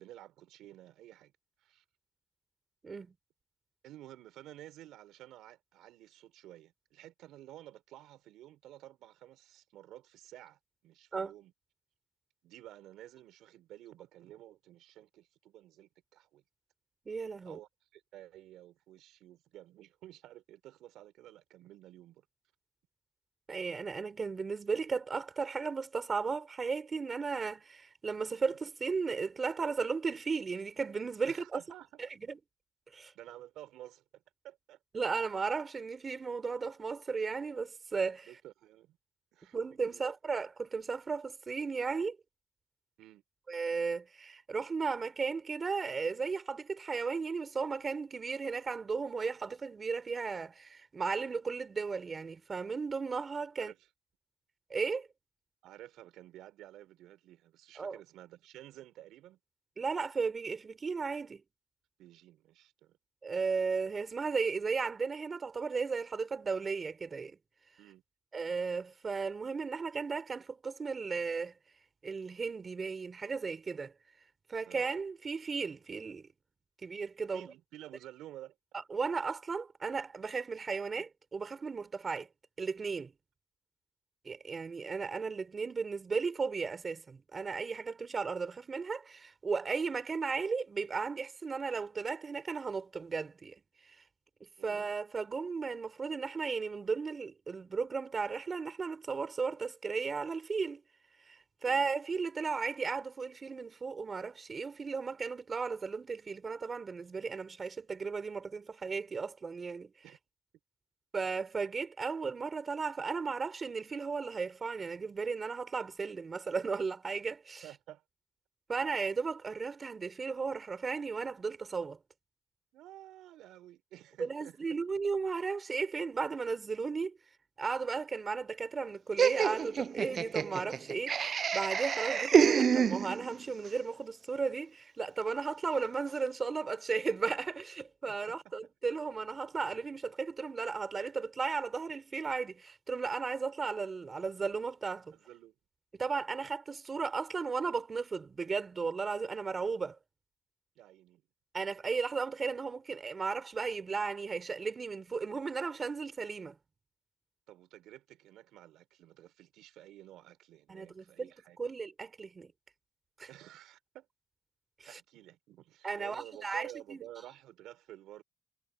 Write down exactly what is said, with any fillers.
بنلعب كوتشينة أي حاجة. إمم. المهم فأنا نازل علشان أع أعلّي الصوت شوية، الحتّة أنا اللي هو أنا باطلعها في اليوم تلات، أربع، خمس مرّات في الساعة مش في آه. اليوم، دي بقى أنا نازل مش واخد بالي وباكلّمه قُمت مشّنكل في طوبة نزلت اتكحولت. يا لهوي! آه في إيديّا وفي وشّي وفي جنبي ومش عارف إيه، تخلص على كده لأ كمّلنا اليوم برضه. آآ أنا أنا كان بالنسبة لي كانت أكتر حاجة مستصعباها في حياتي إن أنا لمّا سافرت الصين طلعت على زلّومة الفيل، يعني دي كانت بالنسبة لي كانت أصعب حاجة. ده أنا عملتها في مصر. لأ أنا ما أعرفش إن في الموضوع ده في مصر يعني، بس وسط الحيوان. كنت مسافرة كنت مسافرة في الصين يعني إمم. ورُحنا مكان كده آآ زي حديقة حيوان يعني، بس هو مكان كبير هناك عندهم وهي حديقة كبيرة فيها معالم لكل الدول يعني، فمن ضمنها كان عارفها. إيه؟ عارفها كان بيعدّي عليّا فيديوهات ليها، بس مش فاكر آه. اسمها، ده في شنزن تقريبًا؟ لا، لأ في ب في بكين عادي. بيجين ماشي تمام. آآ هي اسمها زي زي عندنا هنا تعتبر زي زي الحديقة الدولية كده يعني. إمم. آآ فالمهم إن إحنا كان ده كان في القسم ال الهندي باين حاجة زي كده، آه. فكان في فيل، فيل كبير كده وضخم فيل، فيل أبو زلّومة ده. أ وأنا أصلًا أنا باخاف من الحيوانات وباخاف من المرتفعات، الاتنين. ي يعني أنا أنا الاتنين بالنسبة لي فوبيا أساسًا، أنا أي حاجة بتمشي على الأرض باخاف منها، وأي مكان عالي بيبقى عندي إحساس إن أنا لو طلعت هناك أنا هانُط بجد يعني. ف إمم. فجُم المفروض إن إحنا يعني من ضمن ال الprogram بتاع الرحلة إن إحنا نتصوّر صور تذكارية على الفيل، إمم. ففي اللي طلعوا عادي قعدوا فوق الفيل من فوق وما أعرفش إيه، وفي اللي هُم كانوا بيطلعوا على زلّومة الفيل، فأنا طبعًا بالنسبة لي أنا مش هاعيش التجربة دي مرّتين في حياتي أصلًا يعني. ف فجيت أول مرّة طالعة فأنا ما أعرفش إن الفيل هو اللي هيرفعني، أنا جه في بالي إن أنا هاطلع بسلِّم مثلًا والّا حاجة، فأنا يا دوبك قرّبت عند الفيل وهو راح رافعني وأنا فضلت أصوّت. يا لهوي! ونزّلوني وما أعرفش إيه، فين بعد ما نزّلوني قعدوا بقى كان معانا الدكاترة من الكلية قعدوا طَب اهدي، طَب ما أعرفش إيه، بعديها خلاص جيت أقول لأ طَب ما هو أنا هامشي ومن غير ما آخُد الصورة دي، لأ طَب أنا هاطلع ولمّا أنزل إن شاء الله أبقى أتشاهد بقى، فرُحت قُلت لهم أنا هاطلع قالوا لي: "مش هتخافي؟" قُلت لهم: "لا، لأ هاطلع." قالوا لي: "طَب اطلعي على ضهر الفيل عادي." قُلت لهم: "لأ أنا عايزة أطلع على ال على الزلّومة بتاعته." الزلّومة. طبعًا أنا خدت الصورة أصلًا وأنا باتنفض بجد والله العظيم أنا مرعوبة. يا عيني. أنا في أي لحظة بقى متخيلة إن هو ممكن ما أعرفش بقى يبلعني، هيشقلبني من فوق، المهم إن أنا مش هانزل سليمة. طب وتجربتِك هناك مع الأكل، ما اتغفّلتيش في أي نوع أكل أنا هناك، في أي اتغفّلت في حاجة؟ كل الأكل هناك. احكي لي، احكي لي، أنا لإن أنا واحدة بابايا عاشت بابايا راح واتغفّل برضه.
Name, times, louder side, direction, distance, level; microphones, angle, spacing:
voice 1, 0.0-1.3 1.6-1.8 3.8-11.5 12.4-16.4 17.4-22.3 31.3-31.9 33.1-35.0 38.2-39.0 39.3-40.1 43.0-43.2 53.6-53.9 55.6-59.4 62.0-63.0 67.8-68.0 71.1-71.3 74.7-74.9 77.3-78.6 94.6-94.8 101.6-101.9 110.0-110.2 117.6-118.0 122.7-124.6 138.1-138.5 145.1-145.6 150.7-151.2 157.5-161.7 163.3-164.1 164.9-168.2, right 14 dB, 90° right, 6.1 m, -52 dB
voice 2, 17.0-17.6 23.5-31.6 32.0-32.4 32.9-33.1 34.9-38.3 39.5-42.2 43.5-53.7 54.7-55.1 57.8-58.0 59.8-61.4 63.2-67.4 68.3-71.5 72.0-73.9 74.5-76.3 76.8-77.5 78.7-82.3 82.6-83.1 84.2-93.5 93.8-93.9 94.4-100.8 101.3-101.4 101.6-109.9 111.1-117.6 118.7-122.0 124.2-127.2 127.6-145.2 145.9-150.0 151.5-156.5 160.7-161.3 161.6-162.5 163.2-163.3 164.8-165.0 165.8-167.0, right 5 dB, 35° right, 4.8 m, -35 dB
Laughter, 129.2-133.4, right 7 dB, 50° right, 0.4 m, -28 dB
cardioid pair, 90°, 0 cm